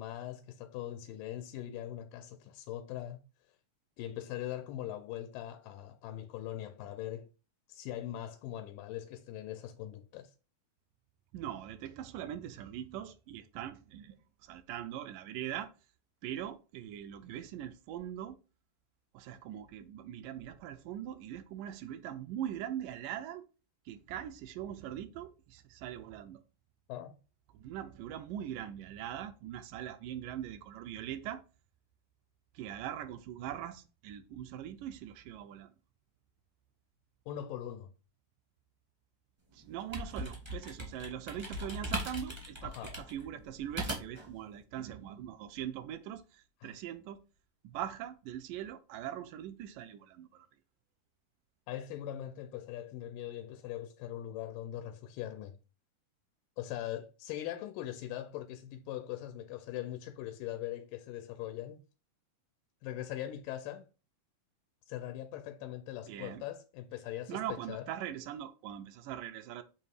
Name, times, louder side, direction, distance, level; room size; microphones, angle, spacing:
voice 1, 0.0-3.2 4.0-7.3 7.7-10.3 26.9-27.1 37.3-37.9 42.6-43.0 46.6-46.8 51.7-55.6 56.6-61.8 62.8-63.9 64.9-67.9, left 12 dB, 90° left, 2.2 m, -41 dB
voice 2, 11.3-15.7 16.2-18.4 19.1-23.4 23.9-26.4 27.5-31.5 32.5-35.7 39.5-47.2 47.6-50.5 66.1-66.4 67.3-69.6, right 11 dB, 85° right, 2.1 m, -41 dB
sound 1, 39.6-44.3, right 1 dB, 25° right, 0.6 m, -39 dB
7.1 x 2.8 x 4.7 m
omnidirectional pair, 3.8 m